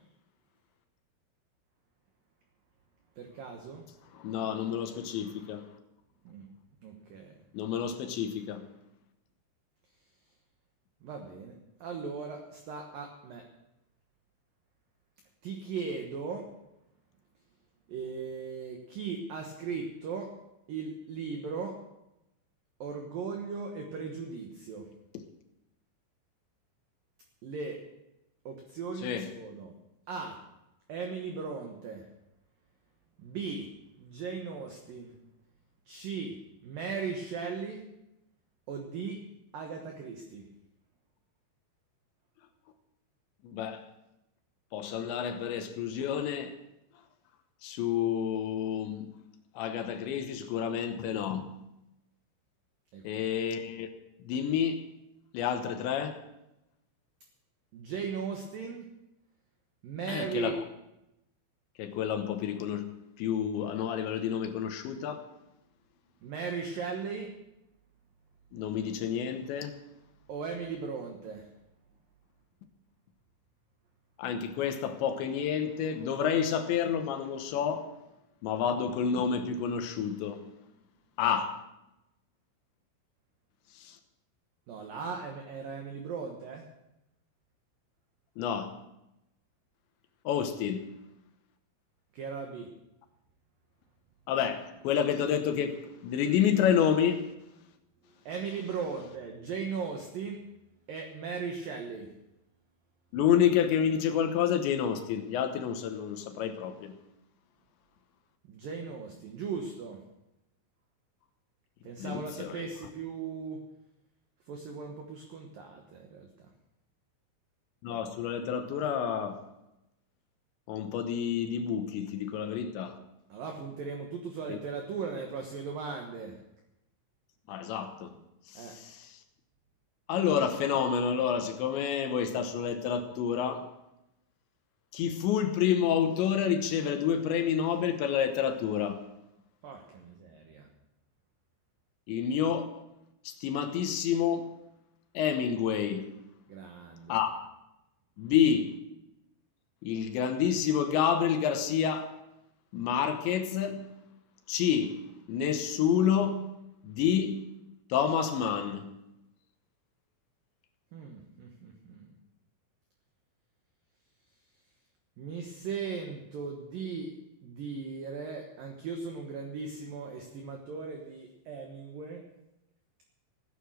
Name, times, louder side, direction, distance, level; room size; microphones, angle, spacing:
voice 1, 3.2-3.9 6.2-6.5 6.8-7.3 11.0-13.4 15.4-16.5 17.9-20.3 20.7-21.8 22.8-24.9 27.4-27.8 28.5-29.8 30.1-30.4 30.9-32.1 33.2-33.7 34.0-35.1 35.9-36.4 36.6-37.8 38.7-39.2 39.5-40.4 52.9-53.3 57.7-58.9 59.8-60.6 66.2-67.3 70.3-71.5 84.7-86.7 92.1-92.7 98.3-100.4 100.9-102.1 108.5-110.0 111.8-113.6 114.5-116.5 123.3-126.4 128.5-128.7 139.6-140.7 146.5-147.2 160.9-162.1 165.2-167.1 167.4-172.2, right 5 dB, 70° right, 2.1 m, -38 dB
voice 2, 4.1-5.7 7.5-8.6 25.1-25.2 29.0-29.3 43.4-43.8 44.7-46.5 47.6-49.1 49.6-51.5 53.0-53.9 54.2-54.8 55.3-56.2 60.1-60.6 61.8-65.2 68.5-69.7 74.2-77.9 78.4-80.4 81.2-81.6 83.7-84.0 88.4-88.8 90.3-90.9 94.3-97.2 103.1-106.9 112.0-112.6 117.8-119.4 120.7-123.0 124.5-124.6 127.5-128.1 128.5-129.2 130.1-133.7 134.9-139.0 142.1-142.7 143.2-144.6 145.1-146.1 147.1-147.3 148.2-148.7 149.8-152.1 152.7-153.8 154.5-155.0 155.3-156.4 156.8-157.4 157.9-158.9, left 8 dB, 75° left, 2.9 m, -29 dB
17.0 x 9.9 x 6.3 m
omnidirectional pair, 6.0 m